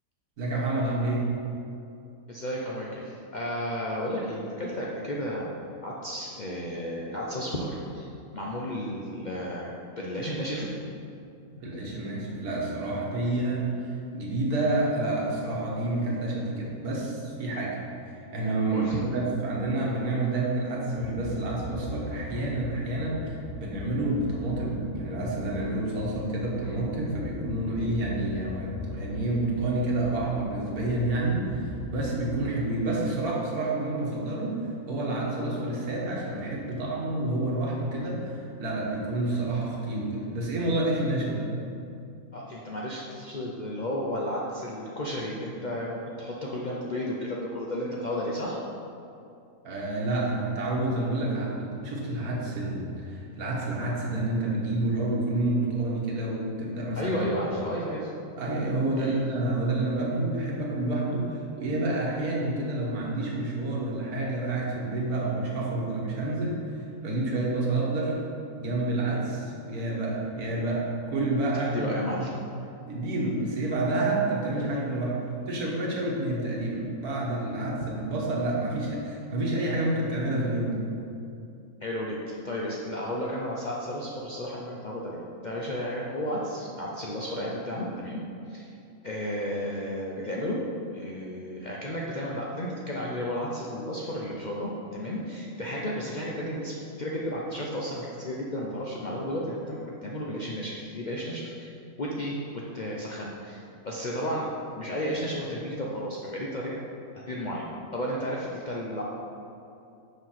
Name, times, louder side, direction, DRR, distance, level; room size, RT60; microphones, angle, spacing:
voice 1, 0.4-1.2 11.6-41.5 49.6-57.2 58.4-68.2 68.6-72.3 72.9-75.2 75.5-80.8, right 2 dB, 90° right, -3 dB, 1.8 m, -29 dB
voice 2, 2.3-8.1 8.3-10.7 18.7-19.0 42.3-48.6 56.9-58.1 59.0-59.2 71.5-72.3 81.8-88.7 89.0-90.6 90.9-101.7 102.0-104.5 104.7-106.8 107.1-109.0, equal, 55° left, -4 dB, 0.5 m, -33 dB
Heavy Bubbles, 21.0-32.2, left 1 dB, 85° left, 1.2 m, -40 dB
5.5 x 5.0 x 5.7 m, 2.6 s
omnidirectional pair, 1.6 m